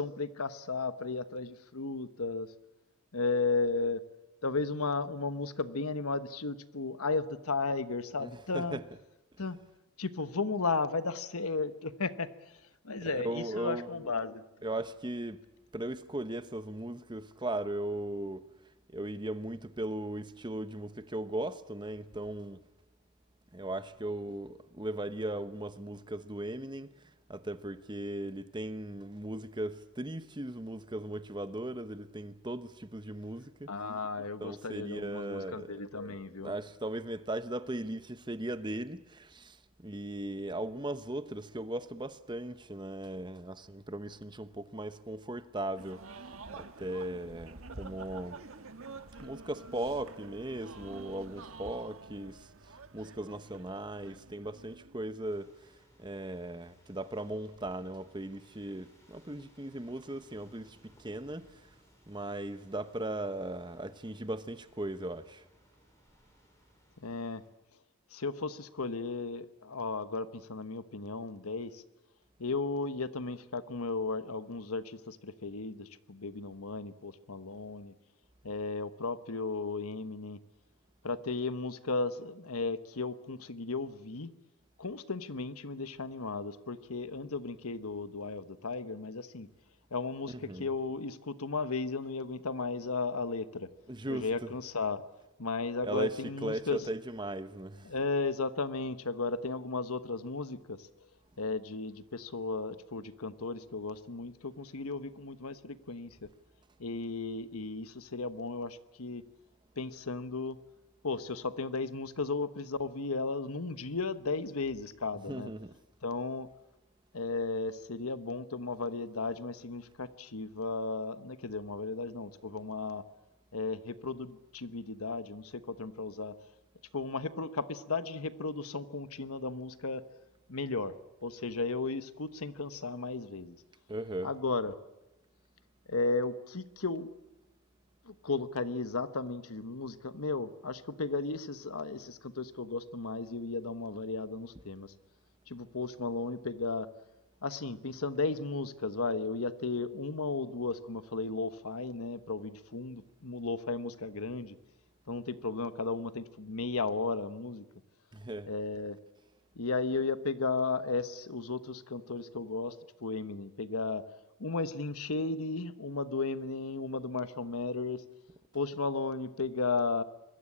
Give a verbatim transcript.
para ir caçar, para ir atrás de frutas. É, talvez uma, uma música bem animada, estilo tipo Eye of the Tiger, sabe? Tá, tá, tipo, vamos lá, vai dar certo. Mas é, eu, isso eu, eu acho como base. Eu acho que para eu escolher essas músicas, claro, eu, eu iria muito pelo estilo de música que eu gosto, né? Então eu acho que eu levaria algumas músicas do Eminem, até porque ele tem músicas tristes, músicas motivadoras, ele tem todos os tipos de música. Ah, eu então gostaria seria... de algumas músicas dele também, viu? Acho que talvez metade da playlist seria dele. E algumas outras que eu gosto bastante, né? Assim, para eu me sentir um pouco mais confortável. Até como músicas pop mesmo, alguns rocks, músicas nacionais, tem bastante coisa é, que dá pra montar, né? Uma playlist, uma playlist de quinze músicas, assim, uma playlist pequena, mas dá pra atingir bastante coisa, eu acho. É, se eu fosse escolher, ó, agora pensando na minha opinião, dez, eu ia também ficar com meu, alguns artistas preferidos, tipo Baby No Money, Post Malone, é, o próprio Eminem, para ter músicas é, que eu conseguiria ouvir constantemente e me deixar animadas, porque antes eu brinquei do, do Eye of the Tiger, mas assim, é uma música uhum. que eu escuto uma vez e eu não ia aguentar mais a, a letra, Justo. eu ia cansar. Mas agora ela é tem chiclete músicas... até demais, né? É, exatamente. Agora tem algumas outras músicas é, de, de pessoa, tipo, de cantores que eu gosto muito, que eu conseguiria ouvir com muito mais frequência. E, e isso seria bom, eu acho que pensando, pô, se eu só tenho dez músicas, eu vou precisar ouvir elas num dia dez vezes cada, né? Então, é, seria bom ter uma variedade mais significativa, não quer dizer, uma variedade não, desculpa, uma... É, reprodutibilidade, eu não sei qual termo para usar, é tipo uma repro- capacidade de reprodução contínua da música melhor, ou seja, eu escuto sem cansar mais vezes. Uhum. Agora, é, o que que eu colocaria exatamente de música? Meu, acho que eu pegaria esses, esses cantores que eu gosto mais e eu ia dar uma variada nos temas, tipo Post Malone, pegar, assim, pensando dez músicas, vai, eu ia ter uma ou duas, como eu falei, lo-fi, né, pra ouvir de fundo. Lo-fi é música grande, então não tem problema, cada uma tem tipo meia hora a música. É. É, e aí eu ia pegar esse, os outros cantores que eu gosto, tipo Eminem, pegar uma Slim Shady, uma do Eminem, uma do Marshall Mathers, Post Malone, pegar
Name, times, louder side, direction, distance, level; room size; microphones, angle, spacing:
voice 1, 0.0-2.5 3.1-4.0 4.4-8.8 9.4-9.6 10.0-12.3 12.8-14.4 33.7-36.5 67.0-67.4 68.1-71.8 72.4-77.9 78.4-80.4 81.0-84.3 84.8-89.5 89.9-93.7 94.1-95.0 95.4-96.8 97.8-100.8 101.4-106.3 106.8-109.2 109.8-110.6 111.0-115.5 116.0-116.5 117.1-123.0 123.5-126.4 126.9-130.1 130.5-130.9 131.2-133.6 134.2-134.7 135.9-137.1 138.0-144.9 145.5-146.9 147.4-154.6 155.1-157.6 158.5-159.0 159.5-164.1 164.4-168.0 168.5-170.0, left 3 dB, 85° left, 1.2 m, -34 dB
voice 2, 8.2-8.8 13.0-14.1 14.6-15.4 15.7-18.4 18.9-22.6 23.5-33.7 34.4-35.8 36.0-48.4 49.2-55.7 56.0-61.7 62.1-65.4 90.3-90.7 93.9-94.5 95.8-97.9 115.3-115.8 133.9-134.3 158.1-158.5, right 1 dB, 20° right, 0.9 m, -38 dB
sound 1, 45.8-55.5, right 3 dB, 75° right, 1.5 m, -48 dB
sound 2, 55.2-67.5, equal, 15° left, 6.5 m, -65 dB
25.5 x 21.5 x 8.6 m
head